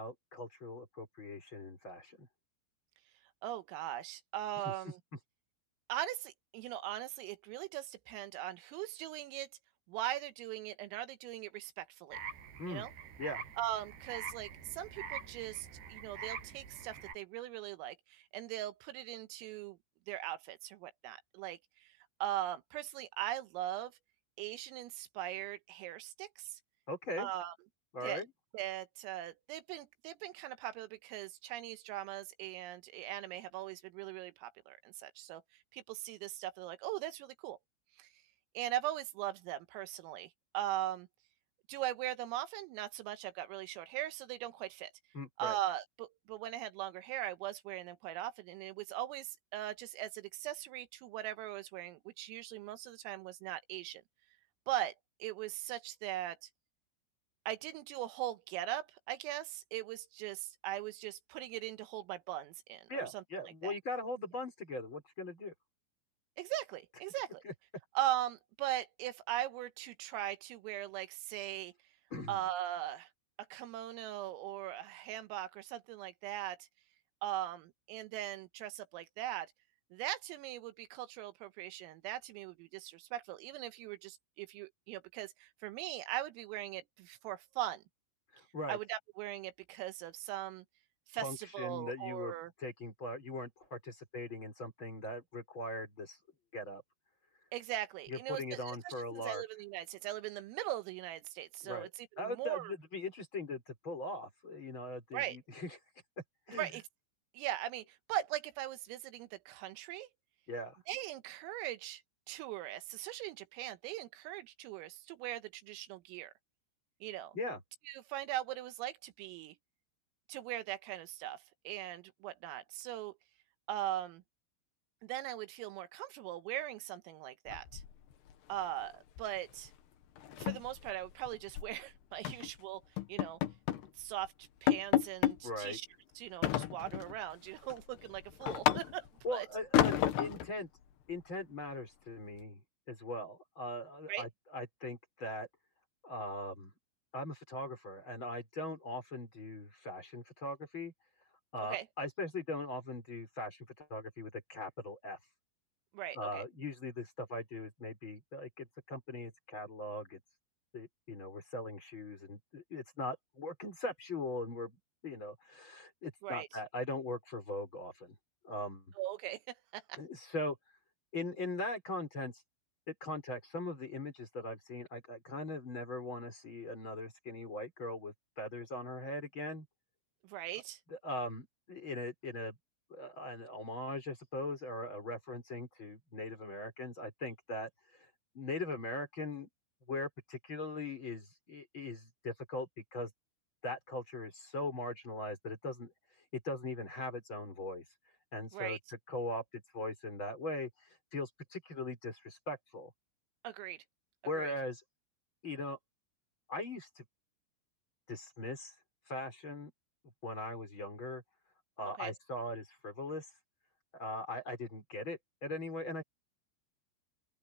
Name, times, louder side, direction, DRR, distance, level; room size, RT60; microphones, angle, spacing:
voice 1, 0.0-2.3 4.6-4.7 12.6-12.9 13.2-13.4 26.9-27.3 27.9-28.3 45.1-45.6 62.9-65.5 67.4-67.5 72.1-72.4 88.3-88.8 91.2-92.3 92.6-96.2 96.5-96.8 98.1-99.4 101.6-101.9 102.2-105.8 106.5-106.7 110.5-110.8 117.3-117.6 132.3-132.4 135.4-135.8 139.2-140.7 141.1-142.6 142.9-145.5 146.0-146.7 147.1-150.9 151.5-155.2 156.1-160.2 160.7-164.8 165.0-168.2 168.4-168.9 170.0-170.6 171.1-172.3 172.9-179.7 180.9-182.6 182.9-188.1 188.3-189.5 189.9-193.1 193.6-195.9 196.3-197.8 198.3-198.8 199.1-202.9 204.2-204.8 205.4-205.8 206.5-207.0 208.1-208.7 209.1-209.7 210.2-211.2 211.8-213.3 213.9-216.0, left 1 dB, 25° left, 5.5 m, -40 dB
voice 2, 3.4-5.0 5.9-9.5 9.9-12.2 12.7-12.9 13.6-19.8 20.1-21.9 22.2-23.9 24.4-26.6 27.2-27.6 28.0-28.2 28.5-35.4 35.7-37.6 38.0-38.1 38.6-41.1 41.7-44.9 45.4-54.0 54.7-55.0 55.2-56.4 57.5-63.2 63.6-63.7 66.4-67.4 68.0-71.7 72.3-73.1 73.5-76.6 77.2-79.5 79.9-87.8 88.7-90.7 91.1-92.5 97.5-102.7 105.1-105.4 106.6-106.8 107.4-110.1 110.9-112.0 112.3-116.3 117.0-117.4 117.9-119.6 120.3-123.1 123.7-124.2 125.0-127.8 128.5-129.7 130.4-132.8 133.1-133.4 134.0-135.9 136.2-139.5 144.1-144.3 151.7-151.9 155.9-156.4 166.2-166.5 169.0-170.0 180.2-180.8 198.5-198.8 203.4-203.8 204.4-204.5 212.0-212.1, right 13 dB, 85° right, 3.7 m, -40 dB
sound 1, 12.1-17.1, right 7 dB, 55° right, 7.1 m, -45 dB
sound 2, 127.5-128.3 128.6-128.8 129.2-129.4 129.7-129.8 130.2-131.7 132.2-132.5 133.0-133.9 134.2-134.3 134.7-135.4 136.4-137.2 137.6-139.2 139.7-140.5, left 12 dB, 65° left, 3.2 m, -31 dB
open air
omnidirectional pair, 6.0 m